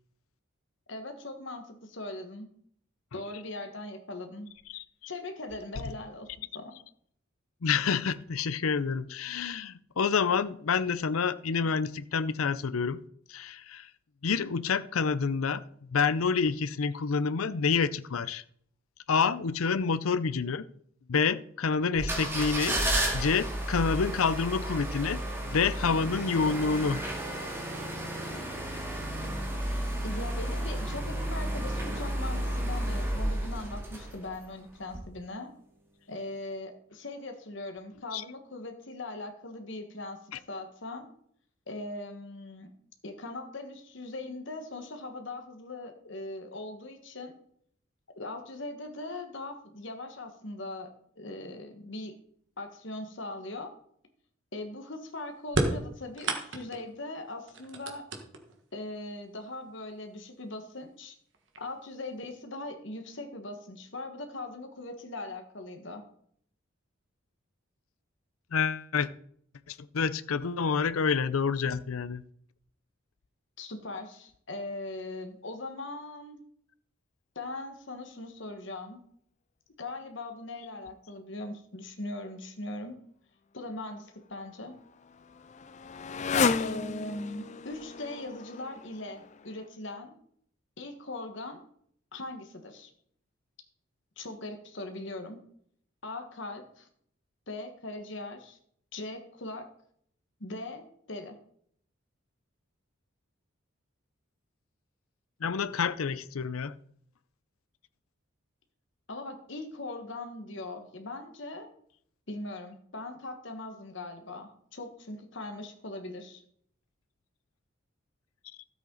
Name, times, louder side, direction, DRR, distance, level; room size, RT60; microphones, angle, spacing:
voice 1, 0.9-2.5 3.1-4.5 5.1-6.3 6.5-6.8 30.0-35.5 36.1-41.1 41.7-42.7 43.0-47.3 48.2-52.1 52.6-53.7 54.5-58.1 58.7-61.1 61.6-66.0 73.6-76.4 77.3-79.0 79.8-82.9 83.5-84.7 86.6-90.2 90.8-91.6 92.1-92.9 94.2-95.4 96.0-96.9 97.5-98.6 98.9-99.7 100.4-101.4 109.1-111.7 112.3-116.4, left 2 dB, 60° left, 5 dB, 1.6 m, -40 dB
voice 2, 7.6-13.0 13.3-13.9 14.2-18.4 19.1-20.6 21.1-22.8 23.1-27.0 38.1-38.2 68.5-69.1 69.7-72.2 105.4-106.7, left 5 dB, 85° left, 15 dB, 0.6 m, -28 dB
sound 1, 22.0-34.4 34.9-35.0, right 1 dB, 10° right, 2.1 m, -32 dB
sound 2, 55.5-56.9 57.5-58.6 59.7-59.8 60.8-60.9 61.3-61.8, right 2 dB, 60° right, 1.6 m, -32 dB
Motorcycle, 84.3-89.7, left 5 dB, 35° left, 0.4 m, -33 dB
13.0 x 8.1 x 4.0 m, 0.65 s
head